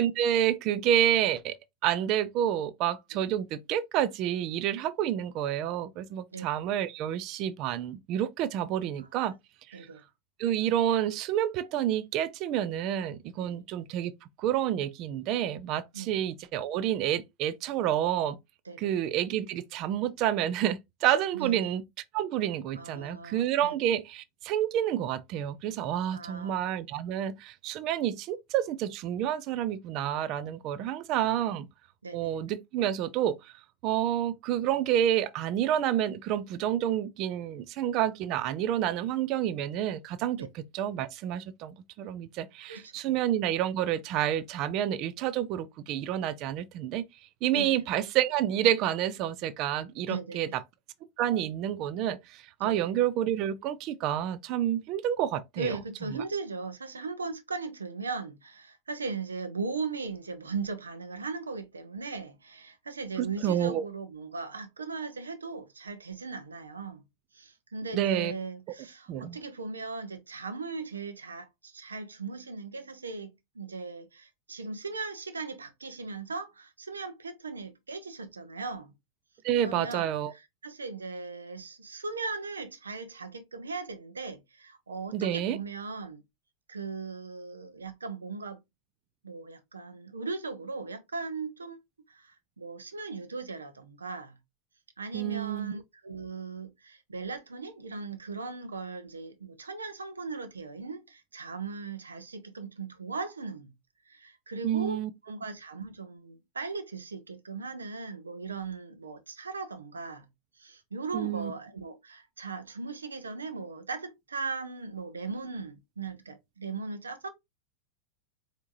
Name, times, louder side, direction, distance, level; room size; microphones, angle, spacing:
voice 1, 0.0-1.6 1.8-9.3 9.7-9.9 10.4-14.1 14.4-18.4 18.8-21.8 22.1-31.7 32.1-33.5 33.8-47.0 47.4-50.5 51.2-56.2 63.2-63.8 67.9-68.3 69.1-69.4 79.4-80.3 85.1-85.6 95.1-95.7 104.6-105.1 111.1-111.5, right 11 dB, 40° right, 0.4 m, -29 dB
voice 2, 22.8-23.7 26.1-26.6 32.0-32.3 40.4-40.5 42.7-43.2 47.5-47.8 50.1-50.6 52.6-52.9 55.6-67.0 67.3-78.9 79.6-86.2 86.7-88.6 89.2-91.8 92.1-94.4 95.0-103.7 104.1-105.0 105.2-110.3 110.6-117.3, right 4 dB, 75° right, 0.8 m, -38 dB
4.6 x 2.8 x 2.6 m
figure-of-eight pair, 90°, 0 cm